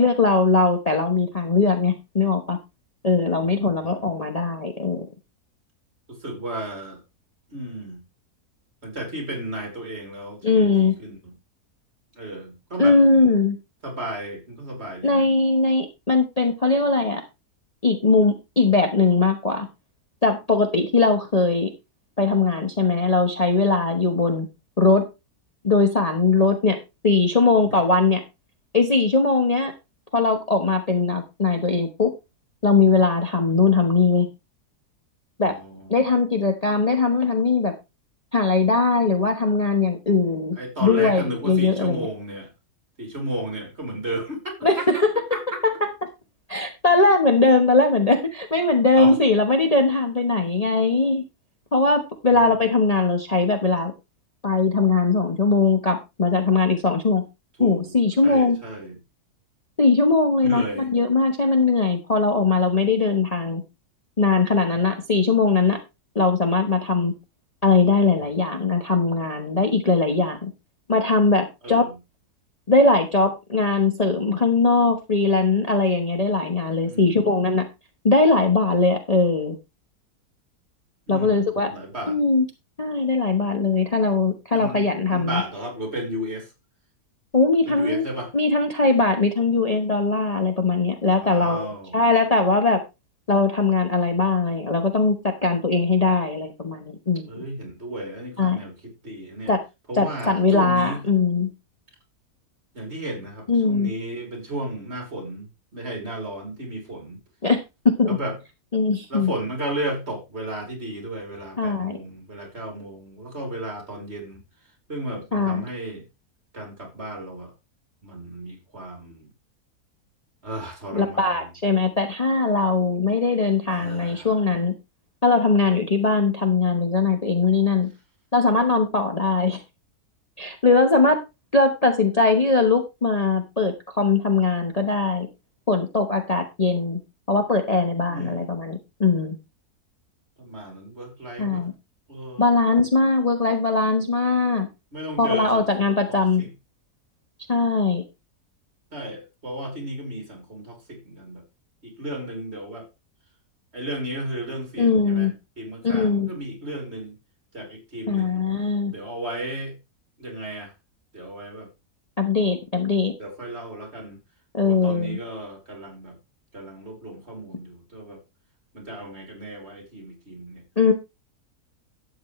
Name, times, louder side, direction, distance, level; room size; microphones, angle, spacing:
voice 1, 0.0-2.6 3.0-5.1 10.4-10.9 12.8-13.6 15.0-17.2 17.8-19.7 20.2-21.7 22.2-24.5 24.8-25.1 25.6-26.8 27.0-28.2 28.7-29.7 30.1-32.1 32.6-34.3 35.4-35.5 35.9-37.7 38.3-42.1 44.6-45.1 46.5-51.2 51.7-53.9 54.4-57.2 57.6-58.6 59.8-63.6 64.2-65.8 66.1-67.1 67.6-70.5 70.9-71.9 72.7-77.7 78.0-79.6 81.1-81.7 82.1-82.5 82.8-85.4 87.3-88.1 88.3-92.8 93.3-97.3 98.4-98.6 99.5-99.6 100.0-101.5 103.5-103.9 107.4-107.6 107.8-108.2 108.7-109.3 111.6-112.0 115.3-115.6 120.9-124.7 125.2-127.9 128.3-129.6 130.4-131.2 131.5-135.3 135.7-137.0 137.3-139.3 141.4-141.7 142.4-144.7 145.2-146.4 147.5-148.0 154.8-155.3 155.8-156.3 158.1-158.9 162.2-163.1 164.5-165.2 170.8-170.9, left 3 dB, 25° left, 1.1 m, -20 dB
voice 2, 3.4-4.0 6.1-7.0 7.5-8.0 8.8-11.2 12.2-13.4 13.8-15.3 27.6-27.8 35.4-36.0 40.6-42.5 43.0-45.1 45.3-45.4 48.9-49.2 52.3-52.5 57.6-57.9 58.2-59.0 60.4-60.9 71.6-72.0 76.8-77.3 81.1-82.2 84.5-86.5 87.7-88.3 91.2-91.9 97.3-99.5 99.9-101.0 102.7-105.5 105.7-107.2 108.1-108.4 109.1-114.4 114.9-116.0 116.5-117.5 118.0-119.3 120.4-121.5 123.7-124.3 138.1-138.5 140.4-141.7 142.1-142.5 144.9-146.5 148.9-151.4 151.8-152.9 153.7-155.3 155.6-157.2 157.5-158.5 158.9-159.7 160.2-160.7 161.1-161.7 163.2-164.2 164.6-166.2 166.5-168.2 168.7-170.6, right 1 dB, 40° right, 3.6 m, -34 dB
12.5 x 8.2 x 3.2 m
omnidirectional pair, 1.7 m